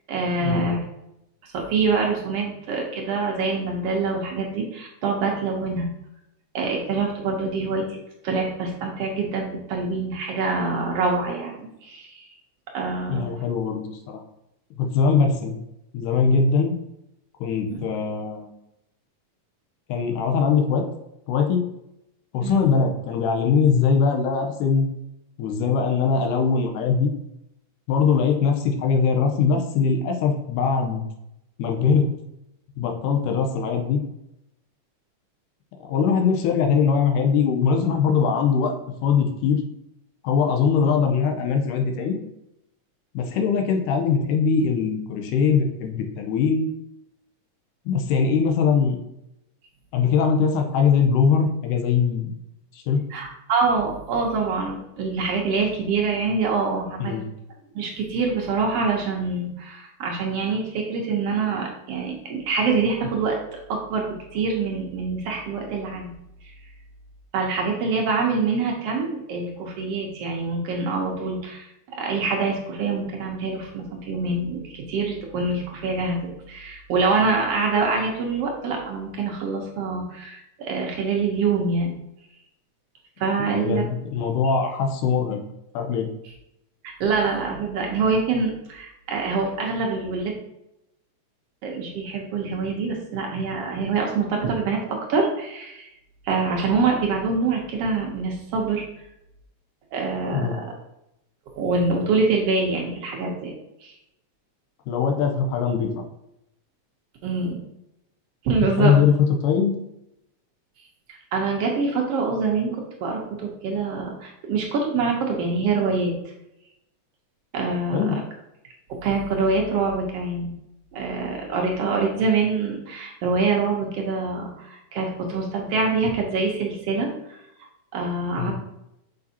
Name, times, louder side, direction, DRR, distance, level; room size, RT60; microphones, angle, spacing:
voice 1, 0.1-0.8 1.4-5.9 6.5-8.0 8.2-12.2 12.7-13.3 17.7-17.8 22.4-22.7 53.1-57.2 57.7-63.4 63.7-64.1 64.3-66.1 67.3-82.0 83.2-83.9 86.8-90.3 91.6-95.9 96.2-98.8 99.9-100.7 101.5-103.5 103.8-103.9 107.2-107.6 108.4-108.9 111.1-116.1 117.5-118.1 118.9-120.5 120.9-128.5, right 4 dB, 70° right, 0 dB, 1.5 m, -25 dB
voice 2, 13.1-14.2 14.8-15.6 15.9-16.8 17.4-18.5 19.9-20.8 21.3-21.6 22.3-24.9 25.4-27.1 27.9-31.1 31.6-32.1 32.8-34.0 35.8-38.7 39.0-39.6 40.2-42.2 43.1-46.7 47.9-49.0 49.9-52.4 52.7-53.0 57.0-57.3 83.4-85.4 85.7-86.1 100.3-100.6 104.9-106.0 108.6-109.1 109.4-109.7 117.9-118.2 128.4-128.5, left 6 dB, 85° left, 3 dB, 2.3 m, -21 dB
6.7 x 5.2 x 2.7 m, 0.84 s
omnidirectional pair, 3.6 m